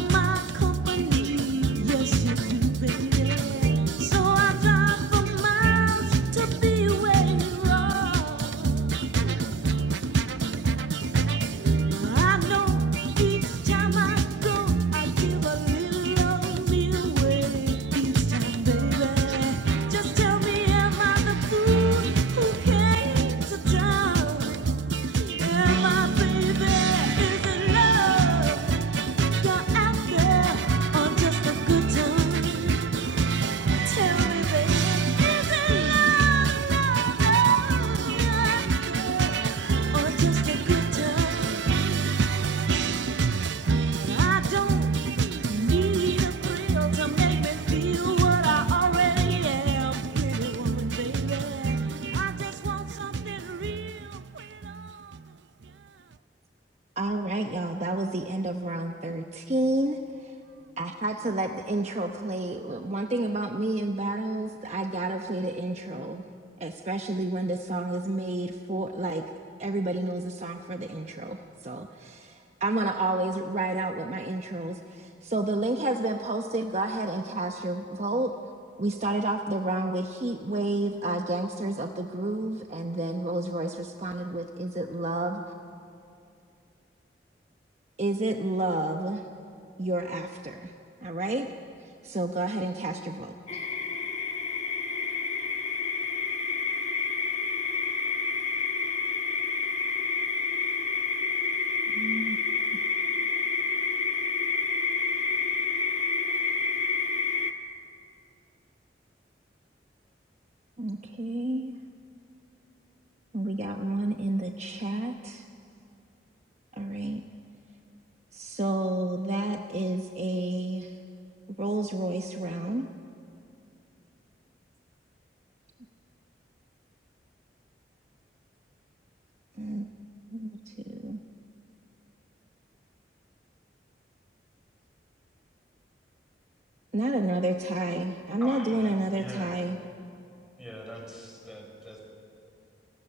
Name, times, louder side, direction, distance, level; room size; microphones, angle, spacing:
voice 1, 0.0-56.0, right 4 dB, 90° right, 0.6 m, -24 dB
voice 2, 57.0-60.3 60.8-66.3 66.6-69.2 69.6-78.3 78.8-85.5 88.0-89.3 89.8-90.7 91.0-91.5 91.8-93.7 101.9-102.4 102.7-102.8 106.3-106.4 110.8-111.8 113.3-115.4 116.7-117.2 118.3-121.0 121.6-122.9 129.6-129.8 130.3-130.5 130.9-131.2 136.9-139.8, right 2 dB, 40° right, 0.9 m, -30 dB
Falling through space, 93.5-107.5, left 5 dB, 35° left, 1.6 m, -29 dB
voice 3, 138.4-139.6 140.6-142.0, equal, 5° right, 6.0 m, -43 dB
29.5 x 29.0 x 6.9 m
head